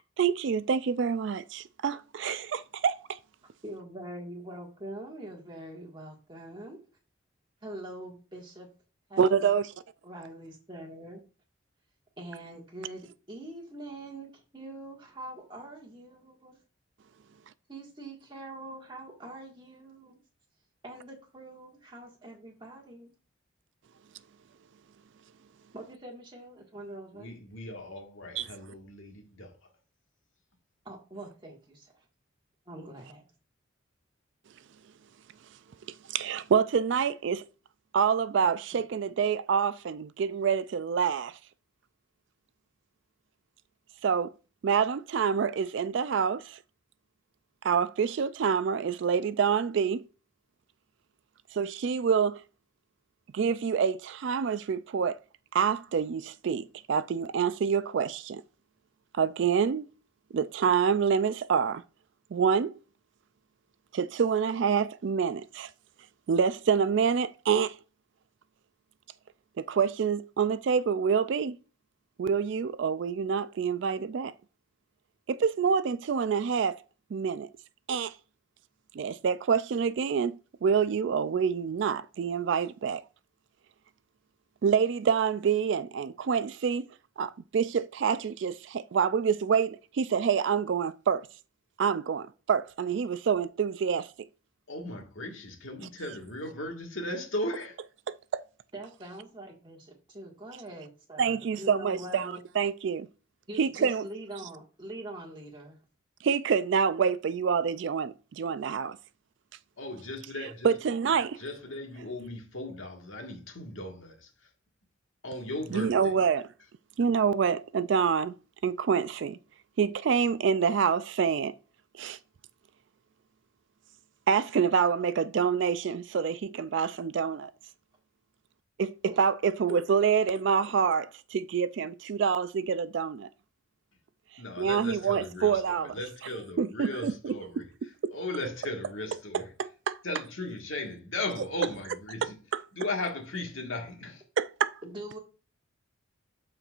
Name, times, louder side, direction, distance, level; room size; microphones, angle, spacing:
voice 1, 0.2-3.2 9.2-9.7 28.4-28.5 36.1-37.4 37.9-41.4 44.0-44.3 44.6-46.6 47.6-50.0 51.5-52.4 53.3-55.2 55.5-58.4 59.1-59.9 60.3-61.8 62.3-62.7 63.9-65.7 66.3-67.8 69.6-71.6 72.2-74.3 75.3-76.8 77.1-77.5 77.9-78.1 78.9-83.0 84.6-86.8 87.2-91.3 91.8-94.3 98.1-98.4 101.2-103.1 103.6-104.1 106.2-109.0 110.6-111.4 115.7-116.5 117.0-118.4 118.6-119.4 119.8-121.5 121.9-122.2 124.3-127.5 128.8-133.3 134.3-136.0 136.6-137.4 138.0-138.1 139.3-140.0 142.2-142.6 144.4-144.8, right 6 dB, 60° right, 0.3 m, -27 dB
voice 2, 3.6-6.8 7.6-8.7 9.1-9.5 10.0-11.2 12.2-16.6 17.7-20.2 20.8-23.1 25.7-27.3 30.8-32.0 32.7-33.3 98.7-102.4 103.5-105.8 129.1-129.2 129.7-129.8 144.8-145.2, right 1 dB, 20° right, 1.7 m, -43 dB
voice 3, 27.1-29.6 94.7-97.8 109.8-110.7 111.4-114.5 115.2-116.1 134.4-137.6 138.1-139.5 140.0-142.3 142.7-144.2, left 2 dB, 70° left, 1.7 m, -37 dB
13.0 x 4.4 x 2.5 m
head